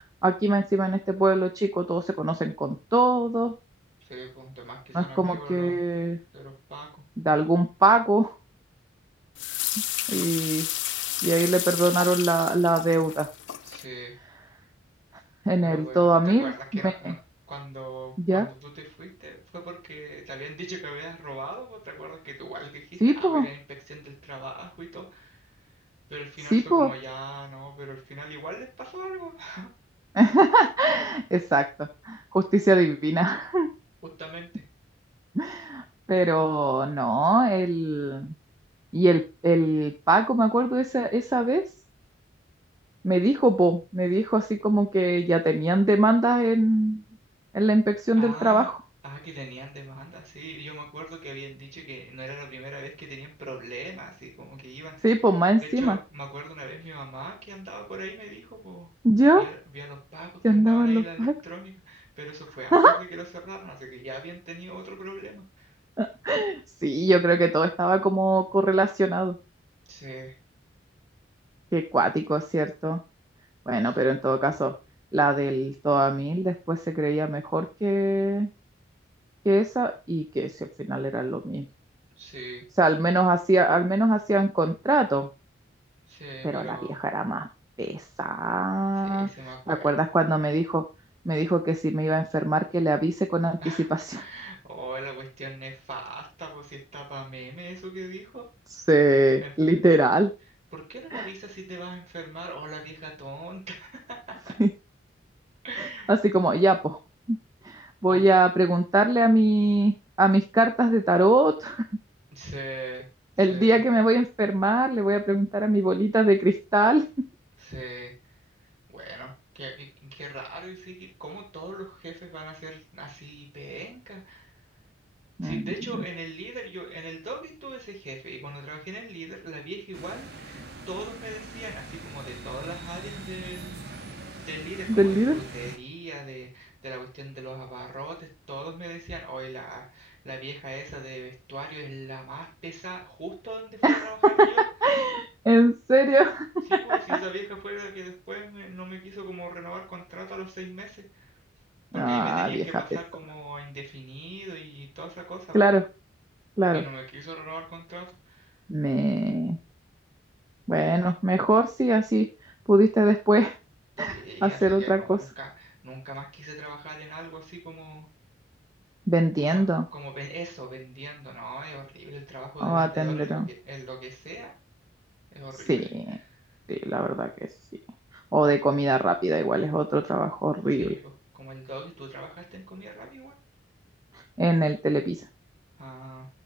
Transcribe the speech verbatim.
Aquí más encima en este pueblo chico todos se conocen con todos. Sí, pues, demás que No es son como amigos los, que de los pacos. de algún Paco y, y ahí le perdonaron la, la deuda. Sí. En Pero el bueno, todo a ¿te mil. acuerdas que cu- Me, cuando, cuando ¿ya? tú te fuiste fue porque te habían dicho que habías robado? ¿O te acuerdas que tú igual dijiste, Sí, ah, voy pues, a la inspección del trabajo y todo? Pero al final sí, fue pues. como ya, no, pero al final igual les pasó algo. Exacto. Justicia divina. Justamente. Pero no, el... Y el, el Paco, me acuerdo esa, esa vez, me dijo, po, me dijo así como que ya tenían demandas en, en la inspección del Ah, trabajo. ah, que tenían demandas, sí. Yo me acuerdo que habían dicho que no era la primera vez que tenían problemas, así como que iban. Sí, pues más De hecho, encima. me acuerdo una vez mi mamá que andaba por ahí me dijo, pues, vi a, ¿Yo? vi a los pacos Que que andaban andaban ahí en los la Pacos. electrónica, pero eso fue antes de que lo cerraran, así que ya habían tenido otro problema. Sí, yo creo que todo estaba como correlacionado. Sí, Qué cuático, ¿cierto? Bueno, pero en todo caso, la del Todamil después se creía mejor que, que esa y que si al final era lo mismo. sí, O sea, al menos hacía, al menos hacían contrato, sí, pero la pero vieja era más sí, pesada. se me ¿Te acuerdas acuerdo. cuando me dijo, me dijo que si me iba a enfermar que le avise con anticipación? Oh, la cuestión nefasta, pues si está pa' meme eso que dijo. Sí, En- literal. ¿Por qué no me avisas si te vas a enfermar? Oh, la vieja tonta. Así como, ya, pues, voy Oh, a preguntarle a mi, a mis cartas de tarot. sí, El día sí, que me voy a enfermar, le voy a preguntar a mi bolita de cristal. sí. Bueno, qué, qué- qué raro, y sí, que cómo todos los jefes van a ser así penca. Sí, de hecho, Mm, en el líder, yo en el Doggy tuve ese jefe, y cuando trabajé en el líder, la vieja igual, todos me decían, así como de todas las áreas del, del líder, como ¿Del de líder? frutería, de, de la cuestión de los abarrotes, todos me decían, oye, la, la vieja esa de vestuario es la más pesada, justo donde fui a trabajar yo. ¿En serio? Sí, pues si esa vieja fue la que después me- no me quiso como renovar contrato a los seis meses, porque ahí me Ah, tenía que vieja pasar pesada. como indefinido y toda esa cosa, pues. Claro, Y no claro. me quiso renovar contrato. Me... Bueno, mejor sí, así pudiste después Sí, hacer así ya otra no, cosa. nunca, nunca más quise trabajar en algo así como, como, Vendiendo como ve- eso, vendiendo, no, es horrible el trabajo de o vendedor en lo atender. que, en lo que sea, es Sí, horrible. sí, la verdad que sí. O de comida rápida, igual es otro trabajo Sí, horrible. pues, como el dog, ¿tú trabajaste en comida rápida igual? En el Telepizza. Ah,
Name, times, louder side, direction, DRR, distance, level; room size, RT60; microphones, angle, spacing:
voice 1, 0.2-3.5 4.9-6.2 7.2-8.3 10.1-10.7 11.2-13.3 15.5-16.5 16.8-17.1 18.2-18.5 23.0-23.5 26.5-26.9 30.1-33.7 35.3-38.3 38.9-41.6 43.0-47.0 47.5-48.8 55.0-56.0 59.0-59.5 60.4-61.3 62.7-63.0 66.0-69.4 71.7-73.0 73.7-74.7 75.1-78.5 79.4-81.7 82.8-85.3 86.4-87.5 87.8-89.3 89.7-90.8 91.2-93.6 93.9-94.2 98.9-100.3 101.1-101.3 104.6-104.7 105.8-107.0 107.3-107.4 107.6-111.9 113.4-117.1 125.4-125.6 134.9-135.4 143.8-147.2 151.9-152.6 155.5-155.8 156.6-156.8 158.7-159.6 160.7-163.6 164.0-164.2 164.4-165.2 169.1-169.9 172.6-173.5 175.7-176.2 176.7-177.3 178.3-180.9 184.1-185.3, right 2 dB, 20° right, 7 dB, 0.6 m, -22 dB
voice 2, 4.0-5.8 6.3-7.0 13.6-14.1 15.6-17.1 17.5-23.6 23.9-25.5 26.1-29.7 34.2-34.6 48.2-48.7 49.0-55.1 55.6-58.9 59.3-65.7 69.9-70.4 73.8-74.0 82.2-82.7 86.1-87.0 88.9-90.1 93.6-98.4 99.4-99.8 100.7-104.5 105.6-106.2 108.1-108.2 112.3-113.1 113.4-113.8 117.6-118.3 118.9-124.5 125.4-130.6 130.9-144.6 146.7-151.3 151.9-155.7 156.7-158.5 164.0-168.1 169.4-169.6 169.9-174.5 175.3-175.9 176.2-176.4 180.7-183.4 185.8-186.3, right 2 dB, 40° right, -1 dB, 4.3 m, -39 dB
sound 1, 9.4-13.8, left 15 dB, 85° left, 0.4 m, -31 dB
sound 2, 129.9-135.8, right 2 dB, 60° right, 1.7 m, -41 dB
14.0 x 6.4 x 3.2 m, 0.28 s
head